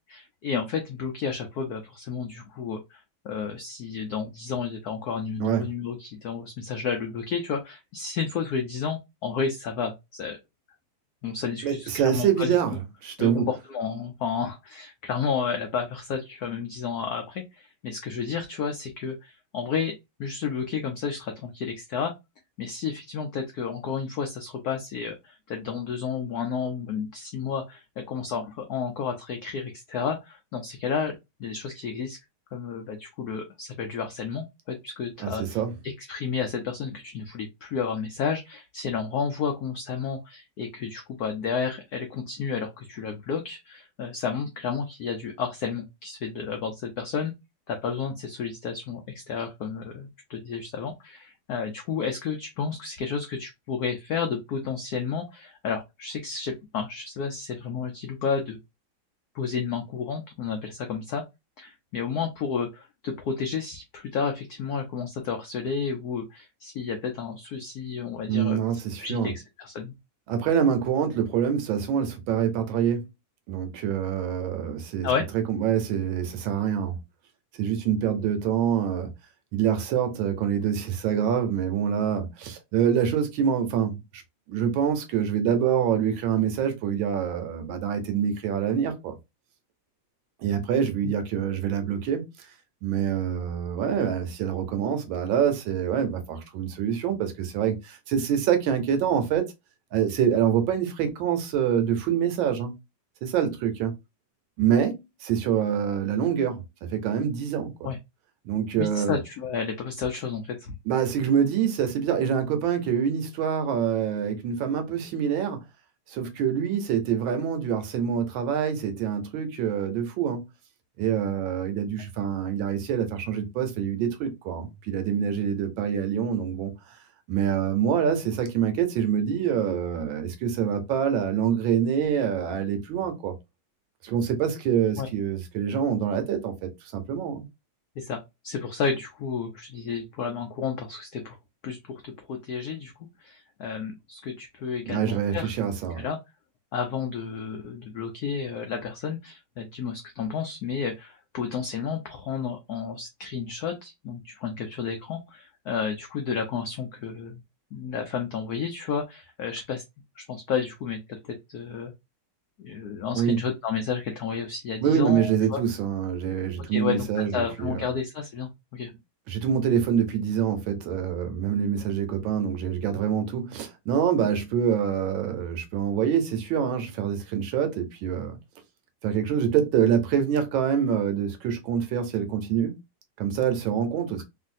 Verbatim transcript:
Et en fait, bloquer à chaque fois, bah, forcément du coup, heu heu, si dans dix ans il y avait encore un nu nouveau Ouais. numéro qui t'envoie ce message-là, le bloquer, tu vois? Si c'est une fois tous les dix ans, en vrai ça va, ça bon ça Mais n'excuse c'est clairement assez pas du tout bizarre, je le t'avoue. comportement, hein, enfin, clairement elle a pas à faire ça, tu vois? Même dix ans a après. Mais ce que je veux dire, tu vois, c'est qu'en vrai, juste le bloquer comme ça, tu seras tranquille et cetera. Mais si effectivement peut-être qu'encore une fois ça se repasse et heu, peut-être dans deux ans ou un an ou même six mois, elle commence à enf encore à te réécrire et cetera. Dans ces cas-là, il y a des choses qui existent comme, heu, bah, du coup le ça s'appelle du harcèlement, en fait, puisque tu Ah, as c'est ça. exprimé à cette personne que tu ne voulais plus avoir de messages. Si elle en renvoie constamment et que du coup, bah, derrière elle continue alors que tu la bloques, heu, ça montre clairement qu'il y a du harcèlement qui se fait de la part de cette personne. Tu as pas besoin de ces sollicitations extérieures comme, heu, je te disais juste avant. Heu, du coup, est-ce que tu penses que c'est quelque chose que tu pourrais faire de potentiellement alors je sais que je sais enfin, je sais pas si c'est vraiment utile ou pas de poser une main courante, on appelle ça comme ça, mais au moins pour, heu, te protéger si plus tard effectivement elle commence à te harceler ou, heu, s'il y a peut-être un souci, on va dire, Mmh, heu, non, c'est psychologique sûr. avec cette personne? Après la main courante, le problème, de toute façon, elles sont pas répertoriées. Donc heu, c'est Ah ouais? c'est très com ouais, c'est ça sert à rien. C'est juste une perte de temps, heu, ils les ressortent quand les dossiers s'aggravent, mais bon là, heu, la chose qui m'en enfin, je je pense que je vais d'abord lui écrire un message pour lui dire, heu, bah, d'arrêter de m'écrire à l'avenir, quoi. Et après, je vais lui dire que je vais la bloquer. Mais heu, ouais, bah, si elle recommence, bah, là, c'est ouais, va falloir que je trouve une solution parce que c'est vrai que c'est c'est ça qui est inquiétant, en fait. Heu, c'est elle envoie pas une fréquence, heu, de fou de messages, hein. C'est ça le truc, hein. Mais c'est sur, heu, la longueur. Ça fait quand même dix ans, quoi. Ouais. Donc Oui, c'est ça, heu tu vois? Elle est pas passée à autre chose, en fait. bah, c'est que je me dis: «C'est assez bizarre» et j'ai un copain qui a eu une histoire, heu, avec une femme un peu similaire, sauf que lui, ça a été vraiment du harcèlement au travail, ça a été un truc, heu, de fou, hein et heu, il a dû ch enfin, il a réussi à la faire changer de poste, enfin, il y a eu des trucs, quoi, hein. Puis il a déménagé de Paris à Lyon, donc bon. Mais heu, moi, là, c'est ça qui m'inquiète, c'est que je me dis, heu: «Est-ce que ça va pas la l'engrainer, heu, à aller plus loin, quoi?» Parce qu'on sait pas ce que ce Ouais. que ce que les gens ont dans la tête, en fait, tout simplement, hein. C'est ça. C'est pour ça que du coup, je te disais pour la main courante parce que c'était pour plus pour te protéger du coup. Hem, ce que tu peux Ouais, je également vais faire réfléchir à dans ça, ce ouais. cas-là, avant de de bloquer, heu, la personne, heu, dis-moi ce que tu en penses, mais heu, potentiellement prendre en screenshot, donc tu prends une capture d'écran, heu, du coup de la conversation que la femme t'a envoyée, tu vois? Heu, je sais pas s je pense pas du coup, mais tu as peut-être, heu heu, un Oui. screenshot d'un message qu'elle t'a envoyé aussi il y a Oui, dix oui, non, mais je ans, les tu ai vois? tous, hein. J'ai j'ai OK, tous mes ouais, donc tu as messages tu as depuis, vraiment heu gardé ça, c'est bien. OK. j'ai tout mon téléphone depuis dix ans, en fait, heu, même les messages des copains, donc j'ai je garde vraiment tout. Non, bah, je peux, heu, je peux envoyer, c'est sûr, hein. Je vais faire des screenshots et puis, heu, faire quelque chose. Je vais peut-être, heu, la prévenir quand même, heu, de ce que je compte faire si elle continue. Comme ça, elle se rend compte auss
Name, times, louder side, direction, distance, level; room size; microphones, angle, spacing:
voice 1, 0.1-10.4 11.2-12.6 13.2-22.1 22.6-32.2 32.5-47.3 47.7-58.6 59.3-61.2 61.6-68.6 69.0-69.9 75.0-75.3 91.0-91.1 107.8-108.0 108.8-110.7 135.0-135.1 138.0-141.4 141.6-142.9 143.2-145.5 146.0-146.2 146.7-157.4 157.7-159.8 160.2-161.9 162.6-165.6 166.7-167.1 167.3-168.9, left 6 dB, 85° left, 0.8 m, -31 dB
voice 2, 11.6-12.8 13.0-13.5 35.2-35.7 68.3-69.3 70.3-73.1 73.5-75.1 75.3-77.0 77.6-79.1 79.5-84.2 84.5-89.1 90.4-92.2 92.8-99.5 99.9-102.7 103.2-103.9 104.6-106.6 106.9-107.9 108.4-109.2 110.9-115.6 116.1-120.4 121.0-126.7 127.3-133.3 134.0-137.5 144.9-146.0 163.1-163.4 164.8-167.8 169.3-178.4 179.0-182.7 183.2-184.2, right 8 dB, 75° right, 1.4 m, -26 dB
3.2 x 2.6 x 2.5 m
omnidirectional pair, 2.3 m